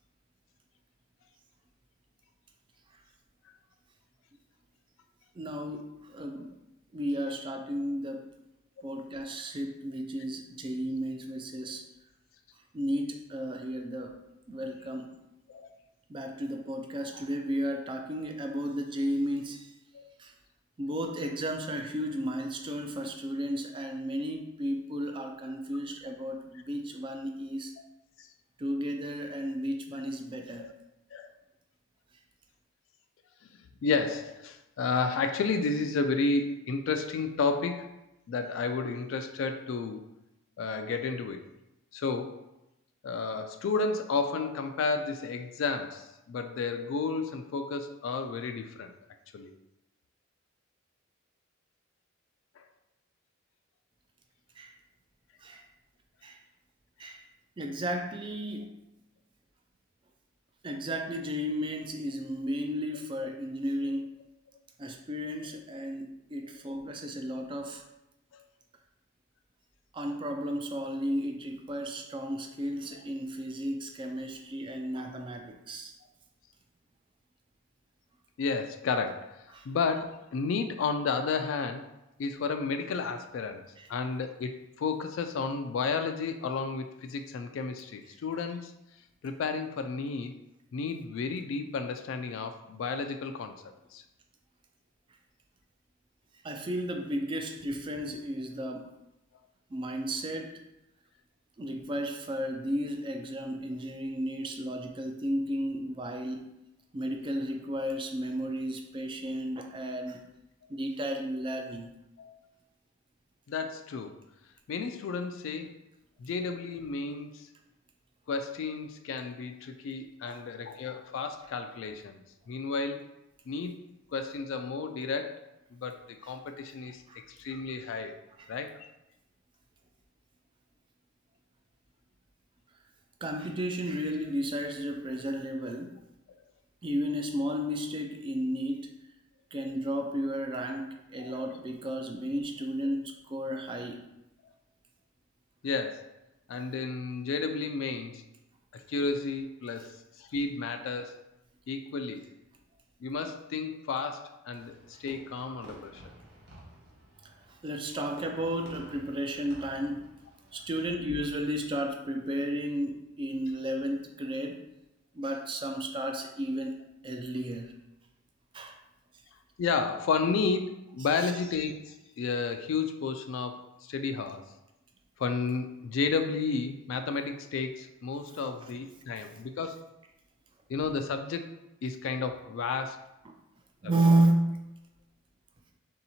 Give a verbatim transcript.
Now uh, we are starting the podcast script, which is J E E Mains versus NEET. Uh, here, the welcome back to the podcast. Today, we are talking about the J E E Mains. Both exams are huge milestone for students, and many people are confused about which one is together and which one is better. Yes, uh, actually, this is a very interesting topic that I would interested to uh, get into it. So, uh, students often compare these exams, but their goals and focus are very different. Actually, Exactly, exactly. J E E Mains is mainly for engineering aspirants, and it focuses a lot of on problem solving. It requires strong skills in physics, chemistry, and mathematics. yes, correct. But NEET, on the other hand, is for a medical aspirants, and it focuses on biology along with physics and chemistry. Students preparing for NEET need very deep understanding of biological concepts. I feel the biggest difference is the mindset required for these exam. Engineering needs logical thinking, while medical requires memories, patience, and detailed learning. That's true. Many students say J W E mains questions can be tricky and require fast calculations. Meanwhile, NEET questions are more direct, but the competition is extremely high, right? Computation really decides the pressure level. Even a small mistake in NEET can drop your rank a lot because many students score high. Yes, and in J W E mains, accuracy plus speed matters equally. You must think fast and stay calm under pressure. Let's talk about uh, preparation time. Student usually starts preparing in eleventh grade, but some starts even earlier. Yeah, for NEET, biology takes a huge portion of study hours. For J W E, mathematics takes most of the time because you know the subject is kind of vast subject.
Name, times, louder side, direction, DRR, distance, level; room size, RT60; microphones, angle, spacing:
voice 1, 5.4-6.5 6.9-8.3 8.8-11.8 12.7-14.2 14.5-15.1 16.1-19.7 20.2-20.3 20.8-27.7 28.6-30.6 54.6-54.7 55.4-55.6 56.2-56.4 57.0-57.2 57.6-58.7 60.6-64.1 64.8-67.8 69.9-75.9 79.5-79.7 83.8-83.9 96.4-98.9 99.7-100.6 101.6-106.4 106.9-110.2 110.7-111.9 120.2-120.4 127.1-127.2 128.4-128.5 133.2-135.9 136.8-138.9 139.5-144.0 157.6-160.1 160.5-164.6 165.1-167.7 168.5-168.8 171.2-171.3 183.3-183.4 183.8-184.5, equal, 25° right, 5 dB, 0.3 m, -33 dB
voice 2, 33.8-38.0 38.3-40.0 40.6-41.4 41.9-42.4 43.0-48.9 49.3-49.5 52.6-52.7 68.3-68.4 78.4-81.9 82.2-88.7 89.2-90.3 90.7-93.6 93.9-94.0 112.2-112.4 113.5-114.2 114.7-115.8 116.2-117.5 118.3-122.2 122.5-123.0 123.5-123.8 124.1-125.4 125.7-128.1 128.5-128.9 141.2-141.4 144.4-144.5 145.6-146.1 146.5-148.2 148.7-151.2 151.7-152.3 153.0-156.1 167.2-167.3 169.6-174.4 175.2-179.8 180.7-181.5 181.8-183.0 183.8-183.9, left 4 dB, 75° left, 8 dB, 0.3 m, -32 dB
Fireworks, 154.5-160.6, right 1 dB, 50° right, 1.1 m, -52 dB
3.5 x 2.8 x 4.1 m, 0.91 s
head